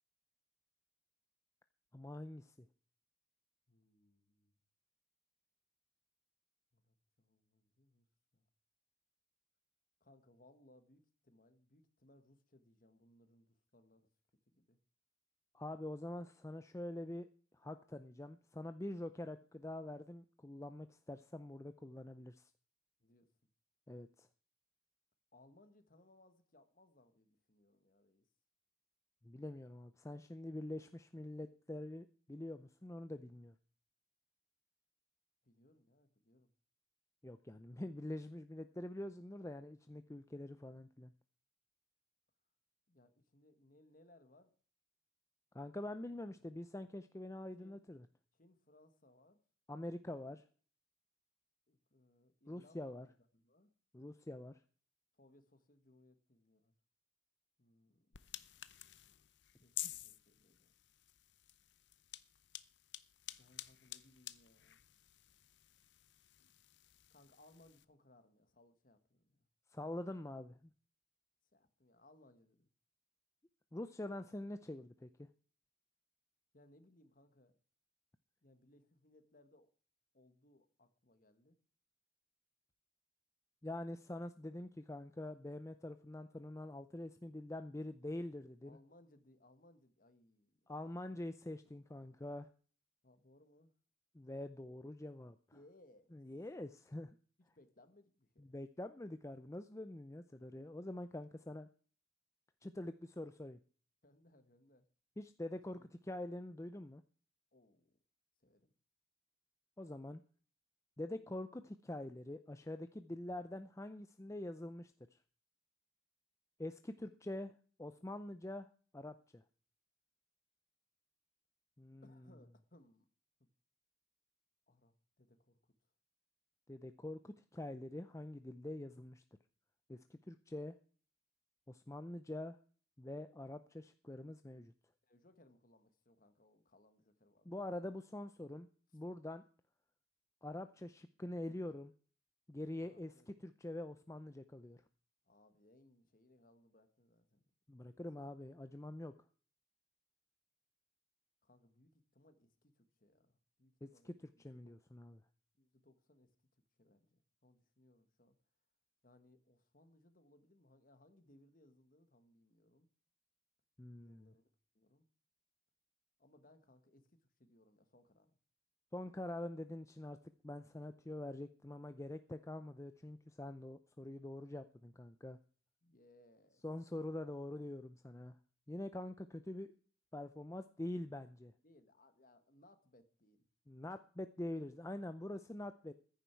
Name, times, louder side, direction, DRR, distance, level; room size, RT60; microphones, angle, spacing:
voice 1, 1.9-2.7 15.5-17.3 17.5-22.4 23.9-24.3 29.2-33.5 37.2-41.1 45.5-48.0 49.7-50.4 52.5-53.1 53.9-54.6 69.7-70.7 73.7-75.3 83.6-88.8 90.7-92.5 94.1-95.4 96.1-97.2 98.5-101.7 102.6-103.6 105.2-107.0 109.8-110.2 111.0-114.9 116.6-117.5 117.8-118.7 118.9-119.4 121.8-122.0 126.7-129.2 129.9-130.7 131.7-132.6 133.0-134.7 137.5-138.7 138.9-139.4 140.4-141.9 142.5-144.8 147.7-149.1 153.8-154.1 154.4-155.2 163.8-164.2 168.9-170.2 170.4-175.4 176.6-178.4 178.7-179.7 180.1-181.5 183.7-185.9, left 1 dB, 15° left, 9 dB, 0.5 m, -45 dB
voice 2, 3.7-4.5 6.7-8.1 8.3-8.5 10.0-14.1 14.5-14.8 23.0-23.3 25.3-28.3 35.4-36.5 42.9-44.6 45.8-46.5 47.6-47.9 48.3-49.4 51.7-53.7 55.1-56.7 57.6-58.2 59.6-60.7 63.4-64.8 67.1-69.5 71.5-72.7 76.5-77.6 78.4-79.7 80.1-81.6 88.6-90.7 91.0-91.2 93.0-93.7 95.5-96.2 97.4-98.5 104.0-104.9 105.5-105.9 107.5-108.0 108.4-108.7 122.0-123.1 123.4-123.5 124.7-125.7 135.0-137.6 142.8-143.3 145.2-147.5 147.8-148.1 151.4-155.1 155.6-156.3 156.8-158.4 159.0-162.9 164.0-164.5 164.7-165.0 166.2-168.3 175.8-176.6 181.6-183.5, left 1 dB, 45° left, 9 dB, 1.6 m, -67 dB
sound 1, 58.1-67.8, left 14 dB, 65° left, 0.7 m, -51 dB
15.0 x 10.5 x 4.6 m, 0.42 s
head